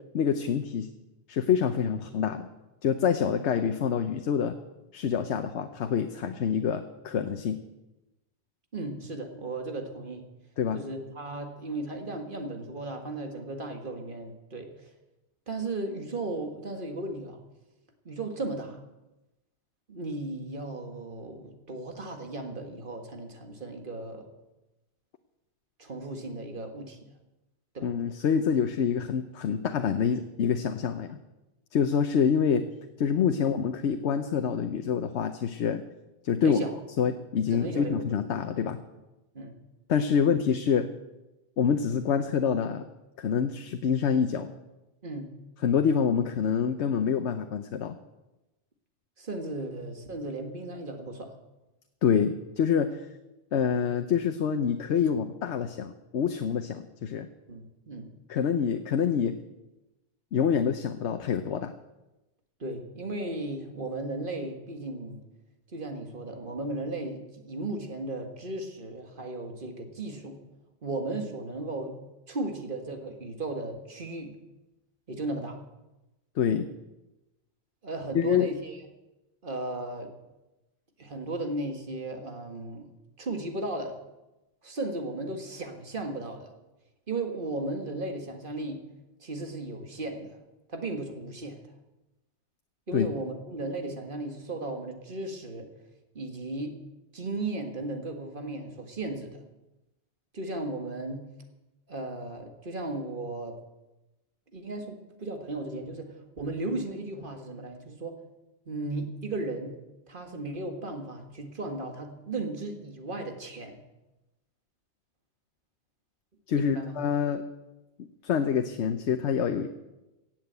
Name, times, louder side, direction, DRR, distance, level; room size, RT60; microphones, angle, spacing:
voice 1, 0.1-0.9 1.3-2.5 2.8-4.5 4.9-7.6 10.6-10.8 27.8-31.2 31.7-32.6 33.0-35.8 36.2-36.6 37.0-38.8 39.9-40.9 41.6-42.9 43.2-44.5 45.6-48.0 52.0-53.1 53.5-57.3 58.3-59.3 60.3-61.7 76.4-76.7 78.1-78.5 92.9-93.1 116.5-117.4 118.2-119.7, left 7 dB, 85° left, 8 dB, 1.1 m, -26 dB
voice 2, 8.7-10.2 10.7-14.9 15.5-17.4 18.1-18.8 19.9-24.3 25.8-27.0 27.7-27.9 33.4-33.5 36.4-36.7 37.5-38.2 39.3-39.6 45.0-45.3 49.2-51.3 57.5-58.1 62.6-65.2 65.7-70.4 70.8-72.0 72.3-74.3 75.1-75.6 77.8-78.8 79.4-80.1 81.0-82.9 83.2-84.0 84.6-86.5 87.1-88.8 89.2-90.4 90.7-91.6 92.9-95.7 96.2-96.7 97.1-99.4 100.3-101.3 101.9-103.6 104.5-108.2 108.7-109.8 110.1-113.8 116.5-117.0, right 2 dB, 50° right, 5 dB, 1.9 m, -35 dB
16.5 x 7.6 x 8.1 m, 1.0 s
omnidirectional pair, 1.1 m